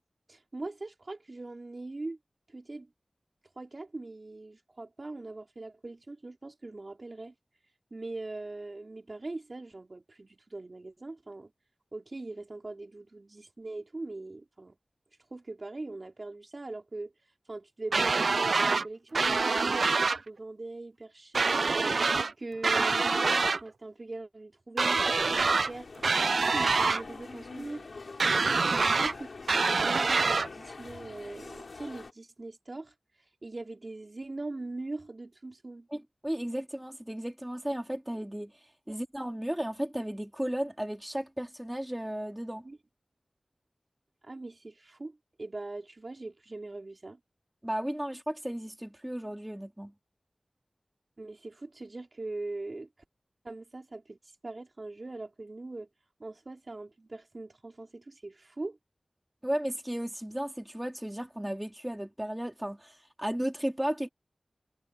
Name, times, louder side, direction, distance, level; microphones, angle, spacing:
voice 1, 0.3-2.2 2.5-2.9 3.6-7.3 7.9-11.5 11.9-14.8 15.3-17.1 17.5-22.0 22.4-27.9 28.8-29.3 29.6-32.9 33.4-35.9 38.9-39.0 42.6-42.8 44.2-47.2 51.2-52.9 53.4-54.2 54.4-55.9 56.2-58.8, right 2 dB, 50° right, 4.4 m, -41 dB
sound 1, 17.9-18.8 19.1-20.2 21.3-22.3 22.6-23.6 24.8-25.7 26.0-27.0 28.2-29.1 29.5-30.5, right 4 dB, 90° right, 0.3 m, -25 dB
sound 2, 25.0-32.1, left 3 dB, 85° left, 5.5 m, -45 dB
voice 2, 28.7-29.0 35.9-38.5 38.9-42.6 47.6-49.9 59.4-64.1, right 1 dB, 10° right, 4.1 m, -34 dB
wide cardioid pair, 75°, 0 cm